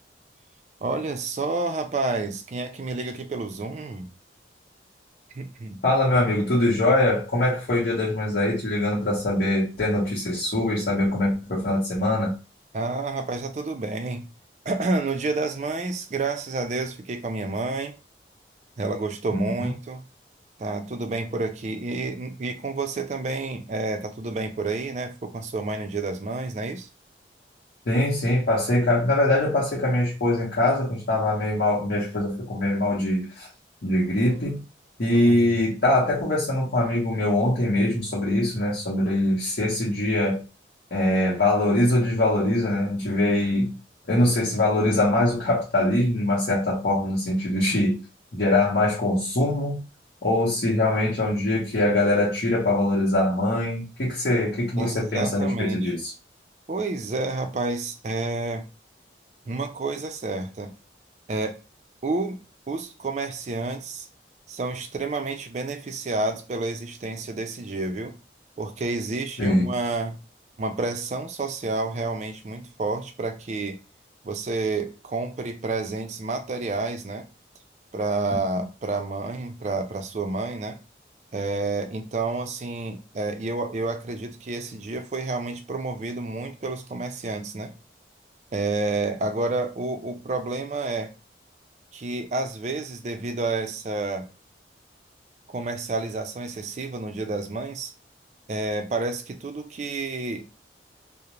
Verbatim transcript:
Olha só, rapaz, quem é que me liga aqui pelo Zoom? Fala, meu amigo, tudo jóia? Como é que foi o Dia das Mães aí? Te ligando para saber, ter notícias suas, saber como é que foi o final de semana. Ah, rapaz, tá tudo bem. No Dia das Mães, graças a Deus, fiquei com a minha mãe. Ela gostou Uhum. muito. Tá tudo bem por aqui. E, e com você também, é, tá tudo bem por aí, né? Ficou com a sua mãe no Dia das Mães, não é isso? Sim, sim, passei. com a- Na verdade, eu passei com a minha esposa em casa, a gente estava meio mal, minha esposa ficou meio mal de, de gripe. Uhum. E estava até conversando com um amigo meu ontem mesmo sobre isso, né? Sobre se esse dia é, valoriza ou desvaloriza, né? A gente vê aí, eu não sei se valoriza mais o capitalismo, de uma certa forma, no sentido de gerar mais consumo, ou se realmente é um dia que a galera tira para valorizar a mãe. O que que você, o que que você pensa a respeito Exatamente. disso? Pois é, rapaz, é uma coisa certa. É, o- os comerciantes são extremamente beneficiados pela existência desse dia, viu? Porque existe Sim. uma, uma pressão social realmente muito forte para que você compre presentes materiais, né? Para para a mãe, para sua mãe, né? É, então, assim, é, e eu, eu acredito que esse dia foi realmente promovido muito pelos comerciantes, né? É, agora, o, o problema é que, às vezes, devido a essa comercialização excessiva no Dia das Mães, é, parece que tudo que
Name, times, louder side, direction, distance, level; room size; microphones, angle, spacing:
voice 1, 0.8-4.1 5.4-5.8 12.7-14.3 14.6-18.0 18.8-20.0 20.6-26.9 35.1-35.7 54.8-55.9 56.7-58.7 59.5-60.7 61.3-61.6 62.0-62.4 62.7-64.1 64.5-68.1 68.6-70.2 70.6-73.8 74.2-77.3 77.9-80.8 81.3-87.7 88.5-91.1 91.9-94.3 95.5-97.9 98.5-100.4, right 3 dB, 40° right, 0.4 m, -29 dB
voice 2, 5.8-12.3 19.6-19.7 27.9-33.5 33.8-34.6 35.0-40.4 40.9-43.7 44.1-48.0 48.3-49.8 50.2-56.1 69.4-69.7, left 1 dB, 60° left, 0.8 m, -23 dB
2.4 x 2.0 x 2.9 m
head